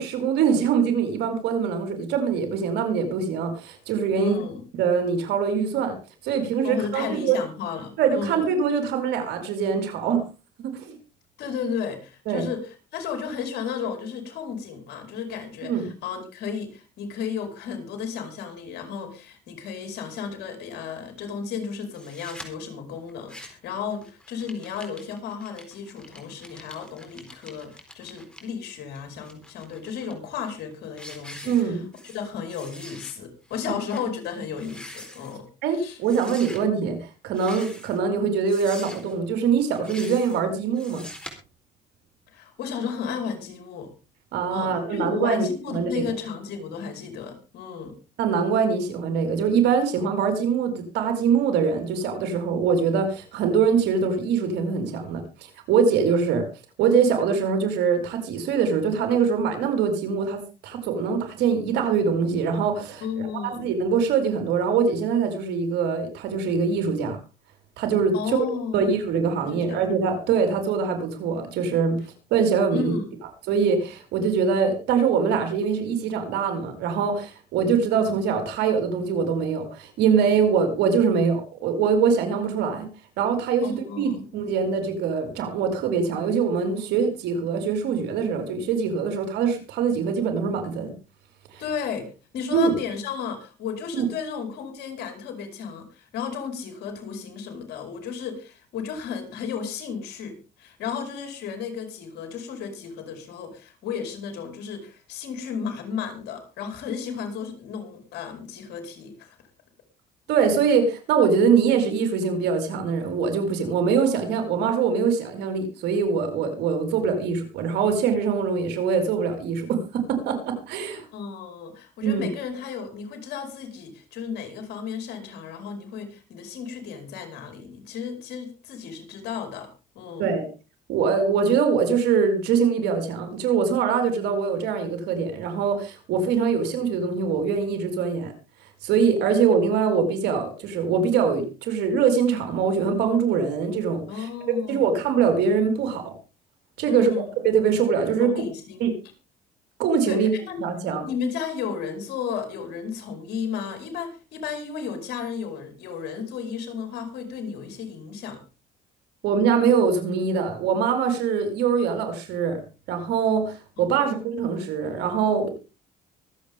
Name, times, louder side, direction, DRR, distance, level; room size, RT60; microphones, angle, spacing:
voice 1, 0.0-4.3 4.8-6.0 6.2-7.4 8.0-10.2 10.6-11.0 12.3-12.5 15.6-15.9 31.5-31.9 33.7-33.8 35.6-37.0 37.2-41.0 44.3-46.0 48.2-55.2 55.7-56.4 56.8-63.3 63.5-67.2 67.8-68.4 68.7-72.0 72.3-72.9 73.5-82.9 83.2-90.9 91.5-91.6 92.5-92.7 93.9-94.1 110.3-121.0 122.0-122.3 130.2-130.5 130.9-138.3 138.8-144.3 144.7-146.1 146.8-147.1 147.4-148.3 148.8-148.9 149.8-150.3 150.6-151.1 159.2-162.6 162.9-165.5, right 6 dB, 80° right, 5 dB, 4.9 m, -23 dB
voice 2, 4.1-4.6 6.6-8.8 11.4-35.5 35.7-36.0 42.3-43.9 44.5-48.0 63.0-63.6 68.1-69.0 69.5-69.8 72.7-73.1 83.6-84.3 91.6-109.4 121.1-129.7 129.9-130.3 144.1-144.9 146.9-147.3 148.2-148.9 150.1-150.7 151.0-158.4 163.9-164.3, left 6 dB, 75° left, 4 dB, 4.9 m, -33 dB
sound 1, 21.9-22.5 23.1-23.7 24.0-28.4 28.9-30.1 30.6-30.7 31.0-32.2 32.5-33.1 33.5-33.6 33.9-34.1 34.5-35.3 36.0-36.6 37.3-38.0 38.4-39.1 39.7-40.4 40.7-41.3, left 1 dB, 5° left, 4.1 m, -43 dB
24.5 x 8.5 x 3.7 m, 0.33 s
cardioid pair, 110°, 17 cm